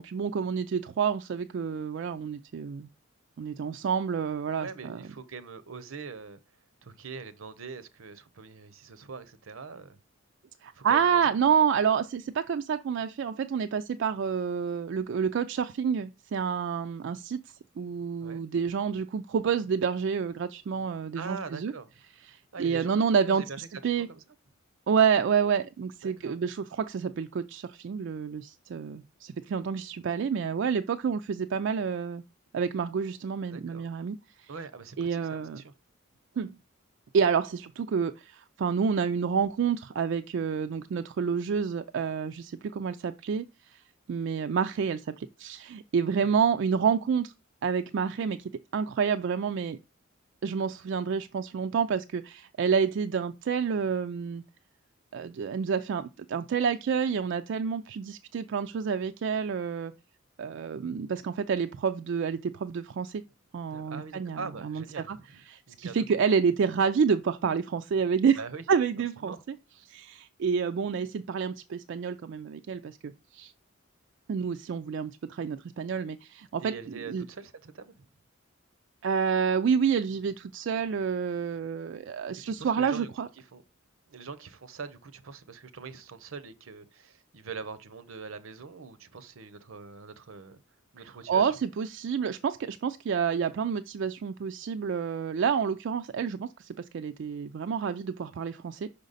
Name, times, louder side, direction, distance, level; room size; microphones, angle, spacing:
voice 1, 0.0-2.9 3.4-5.0 10.6-17.4 17.8-21.7 22.3-23.4 23.8-24.1 24.9-32.2 32.5-34.5 35.0-35.6 36.4-36.5 37.1-43.8 44.1-47.3 47.6-48.4 48.7-49.8 50.4-54.4 55.1-59.9 60.4-63.2 63.5-65.2 65.5-68.4 68.7-69.3 69.9-73.5 74.3-77.3 79.0-83.3 91.3-98.9, right 6 dB, 60° right, 0.3 m, -28 dB
voice 2, 4.6-6.4 6.8-10.0 10.7-11.3 18.2-18.4 21.1-21.9 22.5-22.9 23.3-23.7 24.0-24.2 26.0-26.4 33.5-33.9 34.5-35.7 63.7-66.0 68.4-68.6 69.2-69.4 76.6-78.0 82.4-83.1 83.5-83.6 84.1-90.6 90.9-91.5, right 5 dB, 80° right, 0.7 m, -43 dB
5.7 x 5.1 x 4.0 m
head